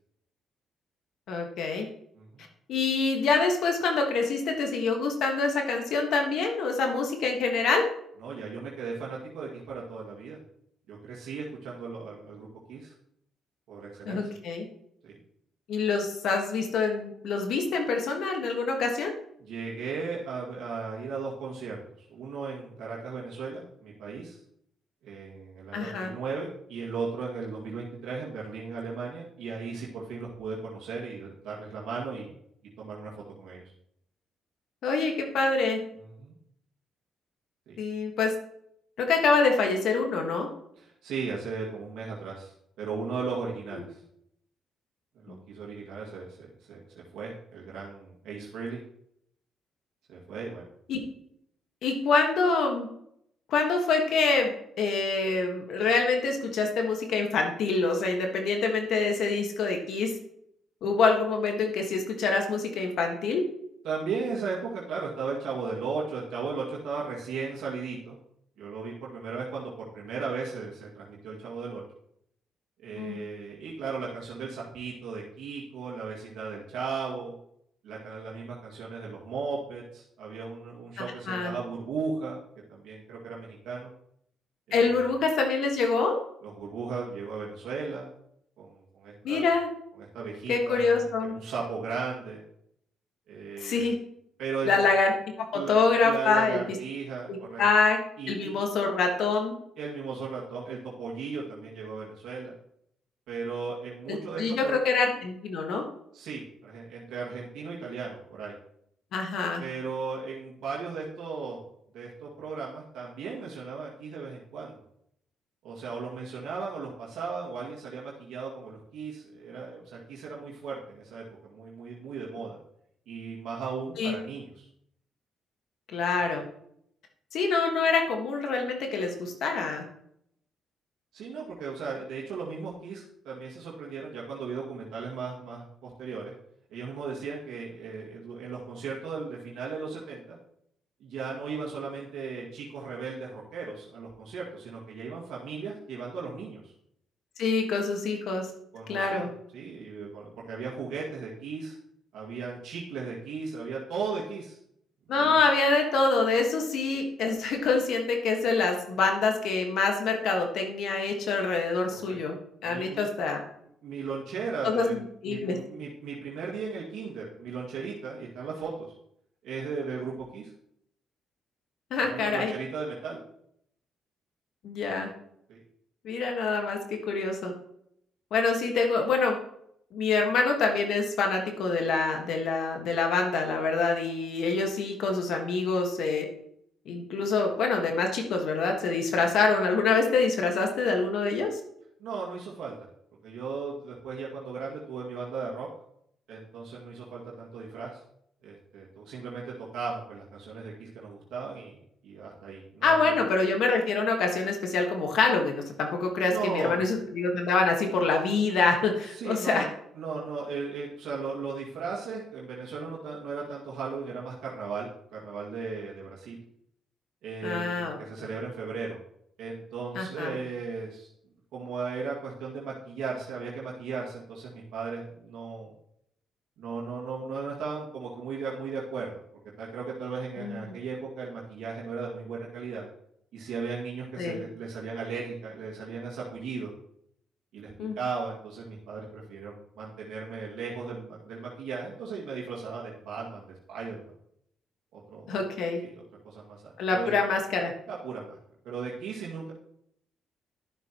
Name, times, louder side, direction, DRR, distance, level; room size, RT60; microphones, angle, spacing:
voice 1, 1.3-1.9 2.7-7.8 14.0-14.6 15.7-19.1 25.7-26.1 34.8-35.8 37.8-38.3 39.1-40.5 45.3-45.4 50.9-51.0 51.8-52.9 53.5-54.5 54.8-60.1 60.8-63.4 73.0-73.2 81.0-81.5 84.7-86.2 89.2-89.7 90.5-91.3 93.6-93.9 94.6-95.1 95.5-96.6 97.3-98.0 98.3-99.5 104.1-105.8 109.1-109.6 124.0-124.1 125.9-126.4 127.3-129.8 147.4-148.5 148.9-149.3 155.1-162.3 162.6-163.4 164.6-165.6 171.9-172.5 174.6-175.1 176.0-177.5 178.3-179.4 179.9-186.2 186.8-191.6 202.8-209.7 217.4-218.0 219.9-220.4 230.4-230.7 234.2-234.4 237.8-238.0 245.3-245.8 246.8-247.7, left 4 dB, 75° left, 3 dB, 1.6 m, -26 dB
voice 2, 8.2-10.4 10.9-12.9 13.7-14.3 15.0-15.2 19.4-24.4 25.0-32.3 32.8-33.6 36.0-36.3 37.7-37.8 40.8-44.0 45.2-46.8 47.1-48.8 50.1-50.6 63.8-68.2 68.6-71.8 72.8-77.3 77.8-82.4 82.7-83.9 84.7-85.1 86.4-88.1 88.6-89.5 90.0-92.4 93.3-93.9 94.4-94.8 95.5-95.7 96.0-97.6 98.2-98.5 99.8-102.5 103.3-104.8 106.1-108.5 109.6-111.6 111.9-114.7 115.6-122.6 123.1-124.7 131.1-136.3 136.7-140.4 141.0-146.7 148.7-151.8 152.1-154.6 155.1-155.4 161.9-162.2 162.6-163.0 163.8-164.9 165.2-168.9 169.4-170.5 171.9-173.2 175.5-175.6 192.0-192.8 193.2-195.7 196.3-198.0 198.4-201.8 202.0-203.2 206.2-206.8 209.1-209.7 209.9-216.4 217.2-219.0 219.4-221.1 221.5-225.7 226.6-229.1 229.6-232.9 233.3-236.7 237.5-244.0 244.9-245.4 245.8-245.9 246.2-247.1 247.9-248.4 248.6-249.5, right 5 dB, 85° right, -4 dB, 2.0 m, -36 dB
12.0 x 7.2 x 3.0 m, 0.71 s
cardioid pair, 90°, 0 cm